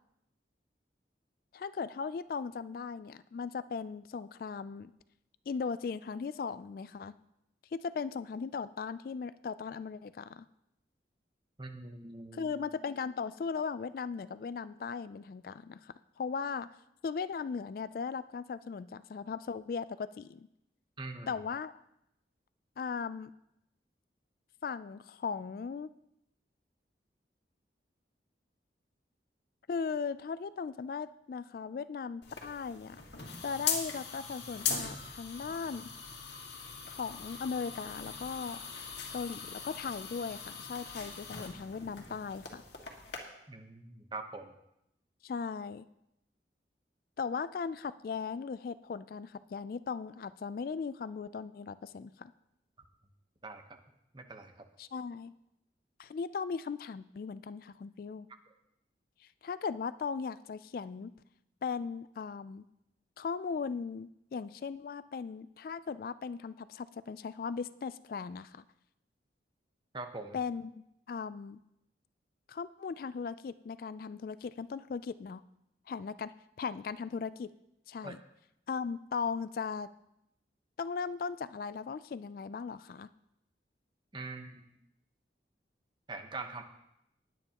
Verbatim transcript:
ถ้าเกิดเท่าที่ตองจำได้เนี่ยมันจะเป็นสงครามอินโดจีนครั้งที่สองไหมคะที่จะเป็นสงครามที่ต่อต้านที่ต่อต้านอเมริกาอืคือมมันจะเป็นการต่อสู้ระหว่างเวียดนามเหนือกับเวียดนามใต้อย่างเป็นทางการนะคะเพราะว่าคือเวียดนามเหนือเนี่ยจะได้รับการสนับสนุนจากสหภาพโซเวียตแล้วก็จีนอืมแต่ว่าอ่าฝั่งของคือเท่าที่ต้องจำได้นะคะเวียดนามใต้เนี่ยจะได้รับการสนับสนุนจากทางด้านของอเมริกาแล้วก็เกาหลีแล้วก็ไทยด้วยค่ะใช่ไทยจะสนับสนุนทางเวียดนามใต้ค่ะอืมครับผมใช่ แต่ว่าการขัดแย้งหรือเหตุผลการขัดแย้งนี่ต้องอาจจะไม่ได้มีความรู้ตรงนี้ร้อยเปอร์เซ็นต์ค่ะได้ครับไม่เป็นไรครับใช่อันนี้ต้องมีคำถามนี้เหมือนกันค่ะคุณฟิลถ้าเกิดว่าตองอยากจะเขียนเป็นอ่าข้อมูลอย่างเช่นว่าเป็นถ้าเกิดว่าเป็นคำทับศัพท์จะเป็นใช้คำว่า business plan นะคะครับผมเป็นอ่าข้อมูลทางธุรกิจในการทำธุรกิจเริ่มต้นธุรกิจเนาะแผนในการแผนการทำธุรกิจใช่เอ่มตองจะต้องเริ่มต้นจากอะไรแล้วต้องเขียนยังไงบ้างเหรอคะอืมแผนการทำ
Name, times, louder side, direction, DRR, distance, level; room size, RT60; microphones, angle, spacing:
voice 1, 1.5-4.9 5.5-7.1 7.7-10.5 12.3-16.7 17.0-20.5 21.3-21.7 22.8-23.3 24.6-25.9 29.7-33.0 33.4-35.9 36.9-38.6 39.1-42.6 45.2-45.9 47.2-52.3 54.8-55.3 56.0-58.3 59.4-61.1 61.6-62.6 63.2-68.6 70.3-70.7 71.1-71.6 72.5-75.4 75.9-77.5 77.9-78.2 78.7-79.9 80.8-83.1, left 5 dB, 50° left, 15 dB, 0.3 m, -38 dB
voice 2, 11.6-12.5 21.0-21.3 43.5-44.5 53.4-53.6 54.1-54.5 69.9-70.4 78.0-78.1 84.1-84.6 86.1-86.6, right 3 dB, 25° right, 6 dB, 0.9 m, -43 dB
sound 1, 32.2-43.2, left 6 dB, 70° left, 1.8 m, -40 dB
19.5 x 9.2 x 2.9 m, 0.82 s
head